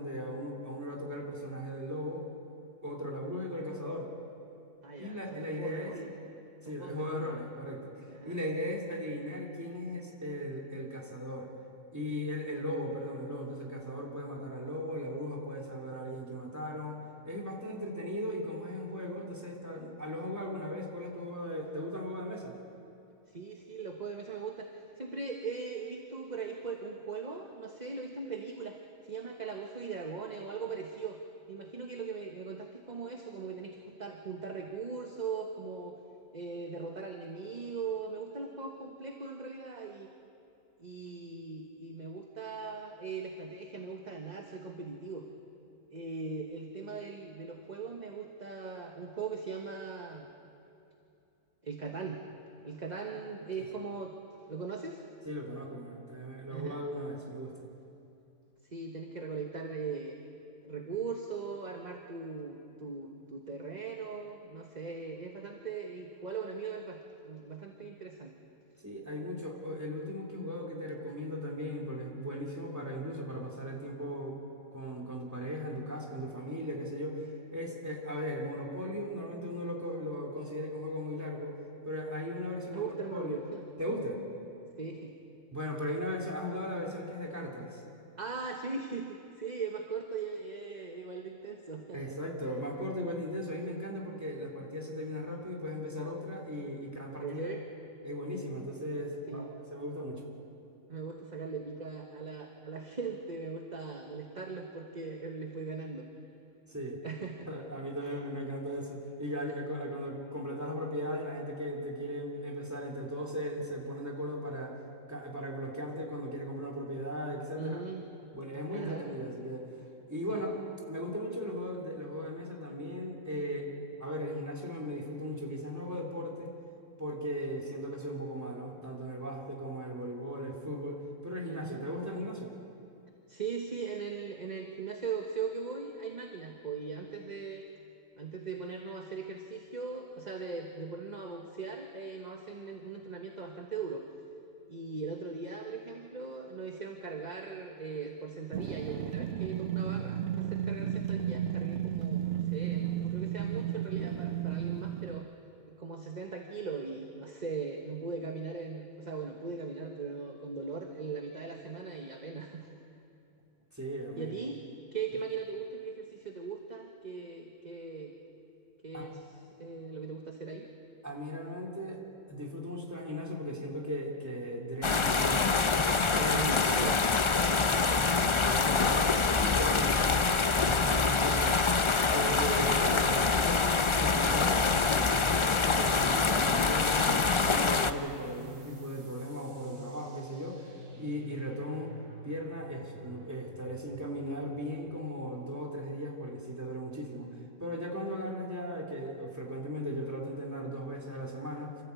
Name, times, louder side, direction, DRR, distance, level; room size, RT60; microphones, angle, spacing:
voice 1, 0.0-2.3 2.8-4.1 5.0-5.9 6.6-11.5 11.9-22.5 53.1-53.2 55.2-57.6 68.8-74.4 74.7-81.6 81.8-83.4 83.8-84.2 85.5-87.8 91.9-97.6 98.0-100.3 106.7-107.0 107.5-114.8 115.1-117.8 118.3-120.5 120.9-123.7 124.0-126.5 127.0-132.5 163.7-164.3 168.9-169.1 171.0-172.0 172.3-176.9 177.3-181.6 182.1-201.8, equal, 10° right, 0 dB, 3.0 m, -37 dB
voice 2, 4.8-6.1 6.6-7.3 8.1-8.4 23.3-28.8 29.0-31.2 31.5-35.9 36.3-40.1 40.8-45.3 45.9-50.3 51.6-52.2 52.5-54.1 54.5-55.0 56.5-56.8 58.7-60.2 60.6-68.3 82.7-83.7 84.8-85.2 88.2-92.2 97.2-97.6 99.3-99.5 100.9-106.1 107.0-107.5 108.0-108.1 117.6-118.0 118.7-119.1 120.3-120.4 131.5-131.9 133.3-137.6 138.2-144.0 144.7-155.2 155.6-162.7 164.1-164.6 164.9-168.1 168.8-169.2 169.6-170.7 176.3-177.1, right 5 dB, 30° right, 2 dB, 1.3 m, -39 dB
sound 1, 148.5-155.3, right 10 dB, 60° right, 0.9 m, -33 dB
sound 2, 174.8-187.9, left 4 dB, 35° left, 0.4 m, -26 dB
sound 3, 187.9-195.1, right 1 dB, 85° right, 2.8 m, -49 dB
26.0 x 14.5 x 8.3 m, 2.7 s
omnidirectional pair, 1.5 m